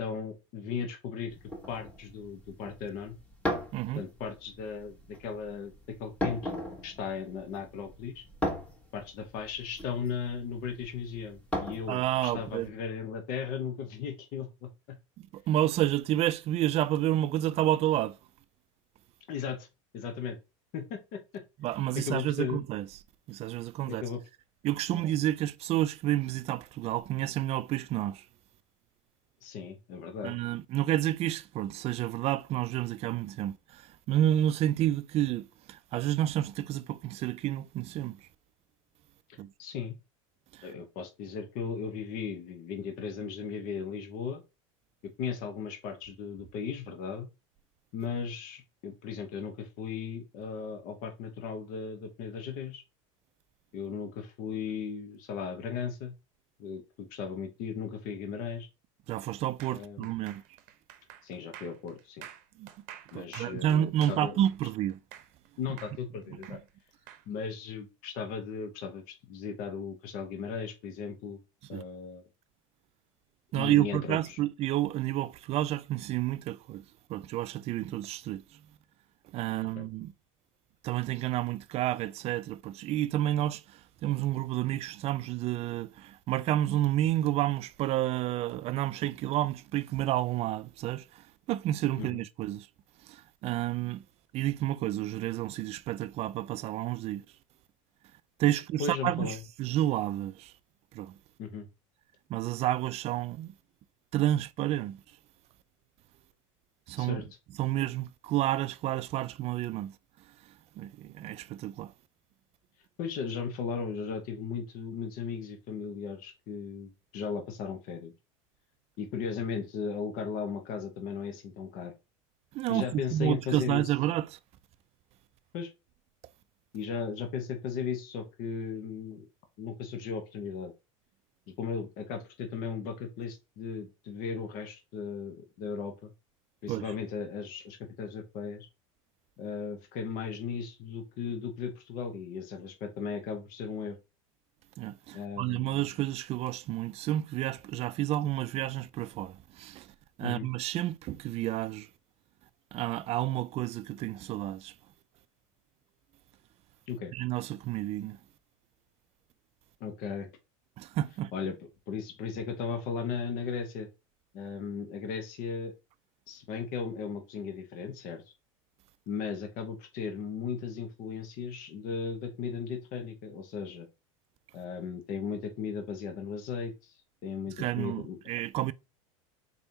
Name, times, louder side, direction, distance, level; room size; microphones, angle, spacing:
voice 1, 0.0-1.4 1.7-3.2 4.0-5.7 6.0-8.2 8.9-15.0 19.3-19.7 19.9-20.4 20.7-21.4 21.9-22.6 23.9-24.2 24.9-25.0 29.4-30.4 39.6-39.9 40.6-44.4 45.2-47.3 47.9-52.8 53.7-56.1 56.6-58.7 59.7-60.1 61.2-62.3 63.1-64.4 65.6-66.6 67.3-71.4 71.7-72.2 73.5-74.4 79.7-79.9 92.0-92.2 98.8-99.4 101.4-101.7 107.0-107.3 113.0-118.1 119.0-121.9 122.7-123.9 125.5-125.7 126.7-129.3 129.6-130.7 131.6-136.1 136.6-138.7 139.4-144.0 145.1-145.9 150.2-150.5 156.9-157.1 159.8-160.3 161.3-161.6 161.9-163.9 164.3-165.7 166.3-168.2 169.1-173.9 174.5-176.9 177.2-178.2, left 6 dB, 55° left, 1.0 m, -36 dB
sound 1, 1.3-12.7, left 1 dB, 10° left, 1.4 m, -38 dB
voice 2, 3.7-4.0 11.9-12.7 15.2-18.2 21.6-22.9 23.3-24.0 24.6-28.2 30.2-38.2 39.4-39.5 40.5-40.7 59.1-60.4 62.6-62.7 63.1-65.0 66.5-66.6 71.7-71.8 73.5-76.8 77.1-78.4 79.3-80.1 80.8-92.7 93.1-94.0 94.3-97.2 98.4-100.5 100.9-101.2 102.3-103.5 104.1-105.0 106.9-107.3 107.6-110.0 110.8-111.9 122.5-124.4 136.7-136.9 144.8-149.9 150.2-151.9 152.7-154.7 157.1-158.2 160.8-161.3 177.6-178.7, right 13 dB, 40° right, 0.4 m, -30 dB
sound 2, 59.6-65.5 65.8-67.2, right 11 dB, 55° right, 0.8 m, -49 dB
4.1 x 3.4 x 2.8 m
supercardioid pair, 110°, 17 cm